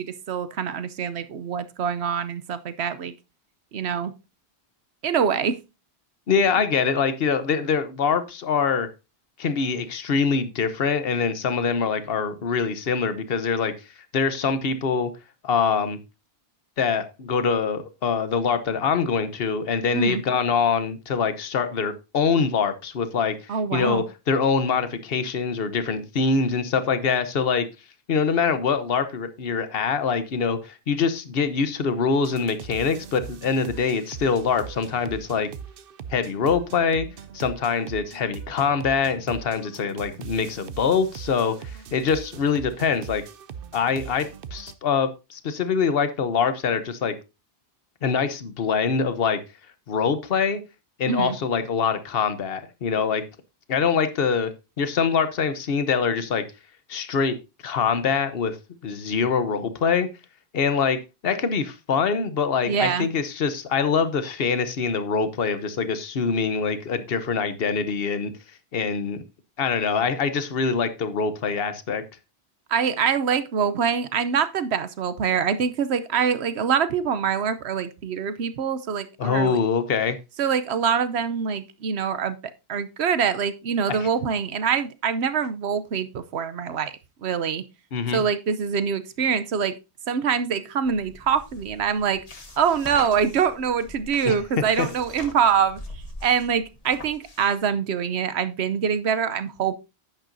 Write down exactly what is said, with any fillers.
to still kind of understand like what's going on and stuff like that. Like, you know, in a way. Yeah, I get it. Like, you know, their, their LARPs are can be extremely different, and then some of them are like are really similar because they're like there's some people um that go to uh the LARP that I'm going to, and then mm-hmm. they've gone on to like start their own LARPs with like oh, wow. you know their own modifications or different themes and stuff like that. So like, you know, no matter what LARP you're, you're at, like, you know, you just get used to the rules and the mechanics, but at the end of the day, it's still LARP. Sometimes it's like heavy role play, sometimes it's heavy combat, and sometimes it's a like mix of both. So it just really depends. Like I I uh, specifically like the LARPs that are just like a nice blend of like role play and mm-hmm. also like a lot of combat. You know, like I don't like the there's some LARPs I've seen that are just like straight combat with zero role play. And like that can be fun, but like yeah. I think it's just I love the fantasy and the role play of just like assuming like a different identity and and I don't know. I, I just really like the role play aspect. I, I like role playing. I'm not the best role player, I think, because like I like a lot of people on my LARP are like theater people, so like oh like, okay. So like a lot of them like you know are are good at like you know the role playing, and I've I've never role played before in my life. Really. Mm-hmm. So like this is a new experience. So like sometimes they come and they talk to me and I'm like, oh no, I don't know what to do because I don't know improv. And like I think as I'm doing it, I've been getting better. I'm hope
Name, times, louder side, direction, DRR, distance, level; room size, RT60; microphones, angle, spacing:
voice 1, 0.0-3.1 3.7-4.1 5.0-5.6 19.9-20.2 23.5-24.0 51.1-51.4 62.6-63.1 72.7-79.6 80.4-82.4 82.7-86.9 87.2-87.6 88.1-89.7 90.1-92.2 92.6-95.8 96.2-99.8, right 7 dB, 90° right, 12 dB, 1.1 m, -24 dB
voice 2, 6.3-8.9 9.4-13.7 14.1-15.1 15.4-16.0 16.8-27.6 28.1-35.5 36.1-37.1 37.3-43.2 43.7-44.3 44.5-47.1 48.0-49.4 49.9-50.6 51.0-53.2 53.7-54.5 54.8-56.4 56.9-57.4 57.6-58.6 58.8-60.1 60.5-61.0 61.2-68.3 68.7-69.2 69.6-72.0 79.2-80.2 83.9-84.1 87.9-88.2 94.2-94.3 94.8-94.9, left 5 dB, 65° left, 11 dB, 1.1 m, -24 dB
sound 1, 32.1-44.7, right 7 dB, 65° right, 0.8 m, -40 dB
sound 2, 90.8-97.7, left 2 dB, 35° left, 1.3 m, -42 dB
10.5 x 9.0 x 2.7 m, 0.26 s
omnidirectional pair, 1.1 m